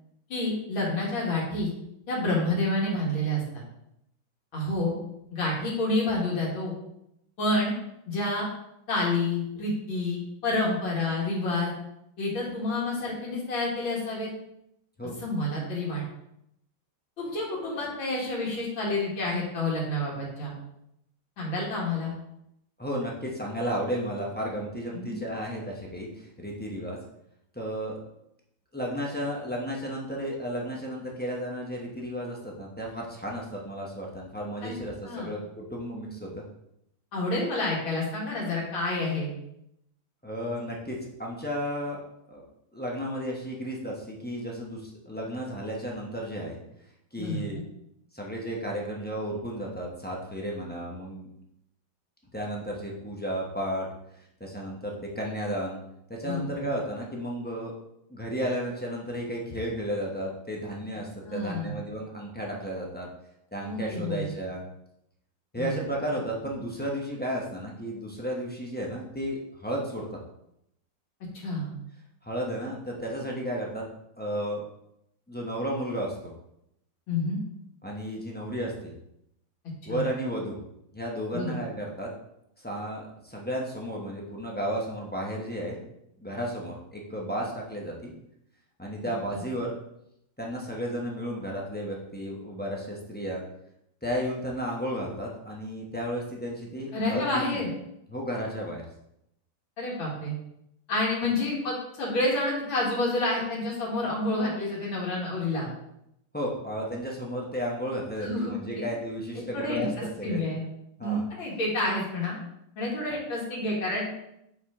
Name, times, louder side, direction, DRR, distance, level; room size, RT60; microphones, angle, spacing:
voice 1, 0.3-1.7 2.1-3.6 4.5-4.9 5.3-6.7 7.4-7.7 8.1-8.5 8.9-11.7 12.2-14.3 15.2-16.0 17.2-20.5 21.4-22.1 24.9-25.1 34.6-34.7 35.0-35.3 37.1-39.3 47.2-47.6 56.2-56.7 61.3-61.8 63.6-64.3 65.5-65.7 71.4-71.7 77.1-77.4 79.9-80.0 81.3-81.6 96.9-97.7 99.8-100.3 100.9-105.7 108.2-108.9 109.4-110.6 111.0-112.3 112.8-114.1, left 2 dB, 80° left, -4 dB, 2.5 m, -29 dB
voice 2, 22.8-27.0 27.5-28.0 28.7-36.4 40.2-42.0 42.3-42.4 42.7-46.6 47.1-47.6 48.1-51.3 52.3-53.9 54.4-55.8 56.1-57.8 58.1-63.1 63.5-64.6 65.5-70.2 72.2-73.8 74.2-74.6 75.3-76.3 77.8-78.9 79.9-80.6 80.9-82.1 82.6-85.8 86.2-88.1 88.8-89.7 90.4-93.4 94.0-97.6 98.1-98.8 106.3-109.9 110.2-110.4 111.0-111.2, equal, 10° left, -3 dB, 0.4 m, -33 dB
7.0 x 4.5 x 3.7 m, 0.79 s
omnidirectional pair, 2.1 m